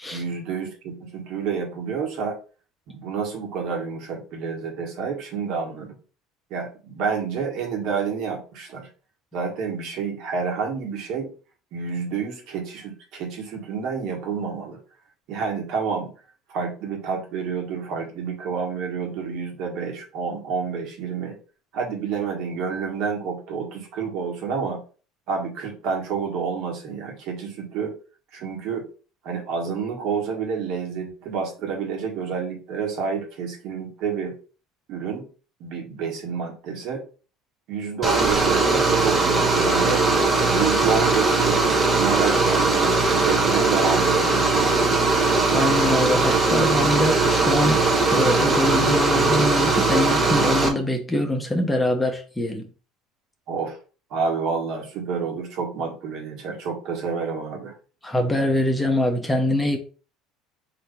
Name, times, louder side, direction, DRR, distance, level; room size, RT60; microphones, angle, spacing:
voice 1, 0.1-2.4 2.9-6.0 6.5-8.9 9.3-11.3 11.7-14.8 15.3-16.1 16.5-21.4 21.7-24.8 25.3-28.0 28.3-28.9 29.2-34.3 34.9-35.3 35.6-37.0 37.7-40.0 40.5-45.0 53.5-53.8 54.1-57.7, right 5 dB, 65° right, 1 dB, 1.6 m, -29 dB
sound 1, 38.0-50.7, right 3 dB, 25° right, 1.0 m, -20 dB
voice 2, 45.5-52.7 58.0-59.8, left 1 dB, 10° left, 4 dB, 0.9 m, -23 dB
4.0 x 2.8 x 3.7 m, 0.37 s
supercardioid pair, 85°, 0 cm